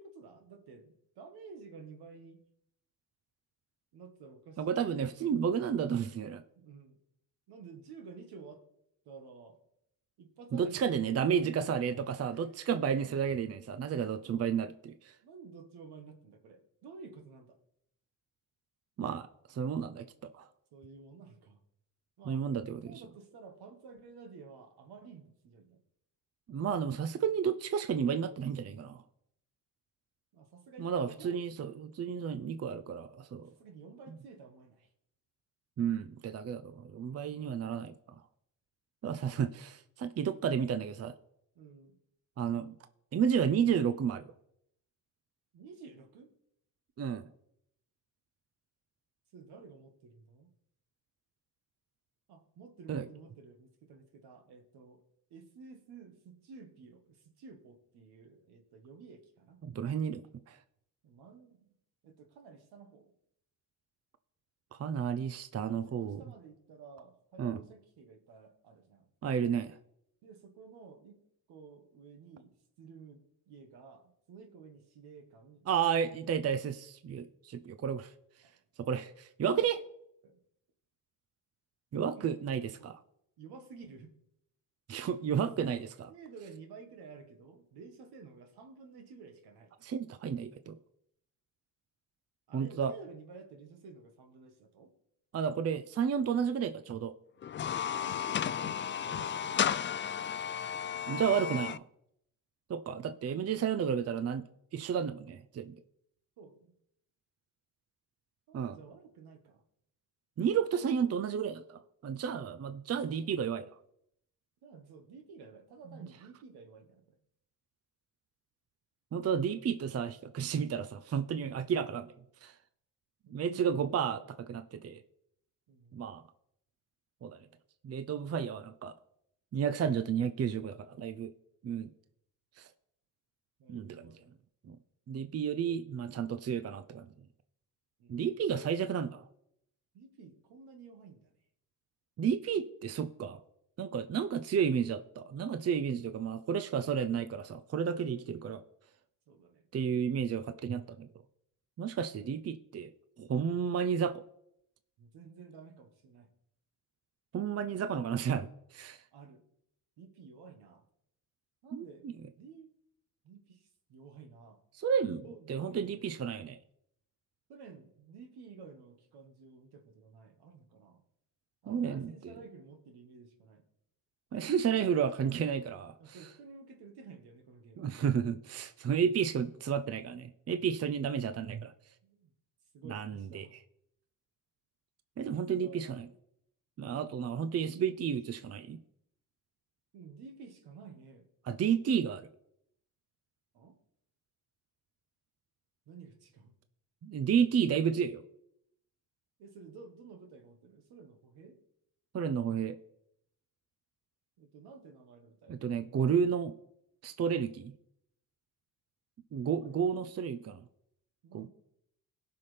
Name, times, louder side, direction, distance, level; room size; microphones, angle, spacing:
voice 1, 0.0-2.4 3.9-5.1 6.5-7.0 7.5-8.6 9.0-9.6 10.2-11.9 14.3-14.5 15.2-17.6 20.7-21.6 22.2-22.4 22.8-25.8 30.3-31.7 33.4-34.9 41.5-42.0 45.5-46.3 49.3-50.5 52.3-55.0 55.3-59.6 61.0-61.8 62.0-63.1 65.7-69.1 70.2-71.2 71.5-75.7 76.0-76.3 78.4-78.6 80.2-80.4 82.1-82.9 83.4-84.1 86.1-89.7 92.5-94.9 97.9-99.8 102.9-103.5 106.4-106.7 108.5-109.6 114.6-117.2 123.2-124.3 125.7-126.1 133.6-134.2 138.0-138.3 139.9-141.3 148.1-148.6 149.3-149.6 155.0-156.3 159.1-159.4 160.0-160.8 161.6-162.7 163.2-164.6 165.2-166.2 167.5-171.0 171.6-173.6 176.0-178.0 180.5-180.6 182.0-182.3 182.7-183.6 185.6-186.0 186.9-187.3 189.9-191.3 193.5-193.8 195.9-196.5 199.4-201.6 204.4-205.6 209.6-210.1 211.2-211.5, right 5 dB, 85° right, 1.5 m, -52 dB
voice 2, 4.6-6.4 10.5-15.1 19.0-20.5 22.3-22.9 26.5-29.0 30.8-33.5 35.8-37.9 39.0-41.1 42.4-42.7 43.1-44.3 47.0-47.2 52.9-53.0 59.6-60.2 60.5-60.6 64.7-66.2 67.4-67.6 69.2-69.8 75.7-78.1 78.8-79.8 81.9-82.9 84.9-86.1 89.8-90.8 92.5-92.9 95.3-97.1 101.1-101.8 102.7-104.5 104.7-105.8 108.5-108.8 110.4-113.7 119.1-122.1 122.4-122.5 123.3-124.2 124.5-125.0 125.9-126.2 127.2-127.4 127.8-128.9 129.5-131.3 131.6-131.9 132.6-132.7 133.7-134.1 134.7-134.8 135.1-137.1 138.1-139.3 142.2-143.4 143.8-148.6 149.7-151.1 151.8-152.9 153.2-154.2 157.3-158.5 158.7-159.0 161.7-162.1 164.8-166.6 171.7-172.3 174.3-176.2 177.8-181.7 182.8-183.5 185.2-186.1 186.8-188.8 191.5-192.3 197.0-198.2 202.1-202.8 205.5-206.5 207.0-207.7 209.3-210.6 211.3-211.5, right 7 dB, 40° right, 0.6 m, -32 dB
sound 1, 97.4-101.8, left 8 dB, 30° left, 0.4 m, -33 dB
17.0 x 5.8 x 3.3 m
cardioid pair, 75°, 38 cm